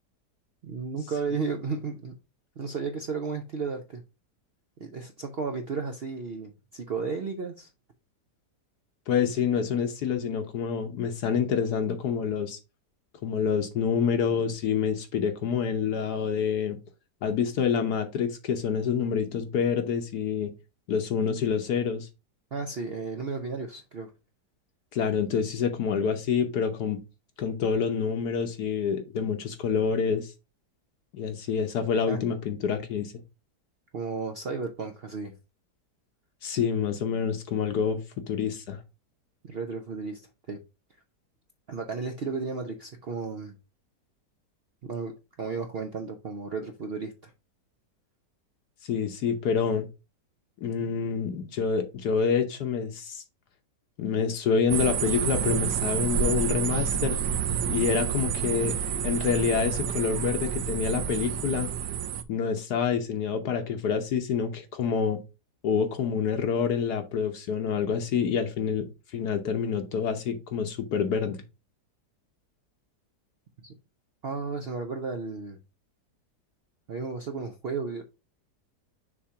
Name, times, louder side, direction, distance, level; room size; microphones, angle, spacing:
voice 1, 0.6-2.1 2.6-4.0 4.8-7.7 22.5-24.1 32.1-32.2 33.9-35.3 39.4-40.6 41.7-43.5 44.8-45.1 45.4-47.3 73.6-73.7 74.2-75.6 76.9-78.0, right 4 dB, 55° right, 0.7 m, -33 dB
voice 2, 9.1-12.6 13.2-16.8 17.2-20.5 20.9-22.1 24.9-27.0 27.4-30.3 31.1-33.1 36.4-38.0 38.3-38.8 48.8-49.9 50.6-53.2 54.0-57.2 57.7-58.8 59.0-61.7 62.3-65.2 65.6-68.9 69.1-71.4, left 6 dB, 70° left, 1.3 m, -27 dB
Bats Houston, 54.7-62.2, right 8 dB, 80° right, 1.3 m, -29 dB
6.6 x 2.8 x 5.5 m
omnidirectional pair, 1.8 m